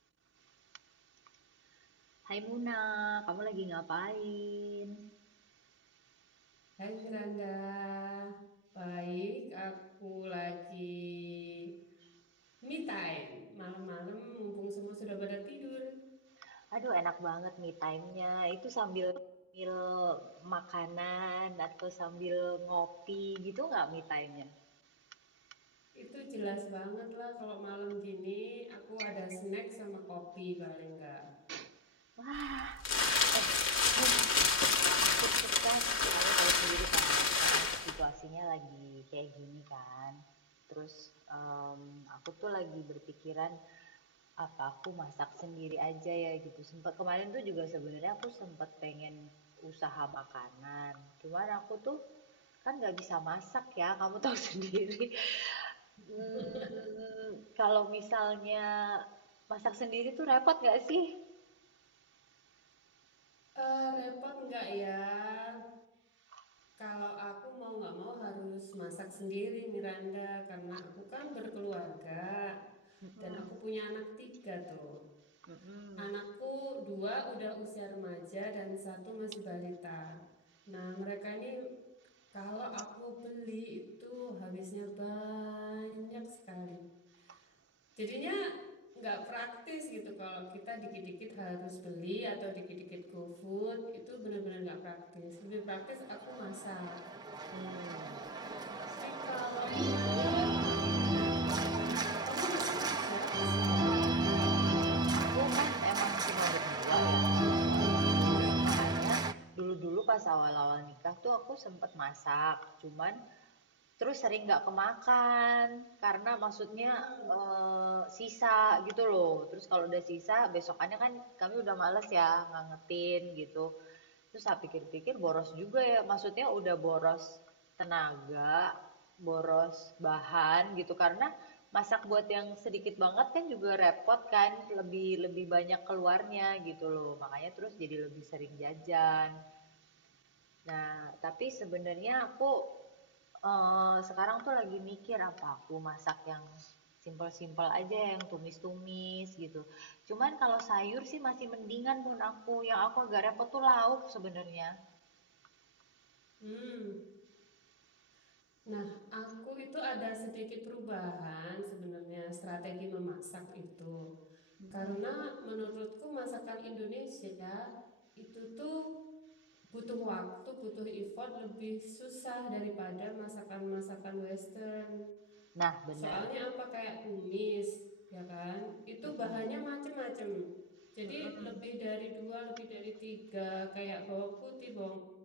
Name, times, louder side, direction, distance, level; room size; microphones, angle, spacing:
voice 1, 2.3-5.1 16.5-19.1 19.5-24.5 29.0-29.1 31.5-31.7 32.2-34.4 35.0-40.2 40.8-43.6 44.4-49.3 49.6-52.0 52.6-55.7 56.1-59.1 59.5-61.1 66.3-66.4 73.0-73.6 75.5-76.1 97.5-98.2 104.5-113.2 114.0-123.8 124.3-127.4 127.8-128.8 129.2-131.4 131.7-139.4 140.7-142.7 143.4-146.7 147.1-154.8 164.6-165.0 175.5-176.2 179.3-179.4 181.1-181.6, right 4 dB, 60° right, 1.0 m, -34 dB
voice 2, 6.8-8.4 8.7-9.7 10.0-11.7 12.6-16.0 25.9-31.3 56.2-56.9 63.5-65.6 66.8-72.6 73.2-75.0 76.0-80.2 80.7-81.7 82.3-86.2 86.5-86.9 88.0-88.6 88.9-97.0 98.8-101.3 101.6-103.9 116.7-117.3 156.4-157.0 158.7-164.1 164.7-167.7 168.2-168.9 169.7-175.0 176.0-177.8 178.1-180.5 180.9-185.0, equal, 35° left, 6.4 m, -42 dB
sound 1, 32.4-38.0, left 4 dB, 85° left, 2.5 m, -29 dB
Organ, 96.2-109.3, right 2 dB, 20° right, 0.9 m, -32 dB
29.5 x 17.0 x 5.4 m
head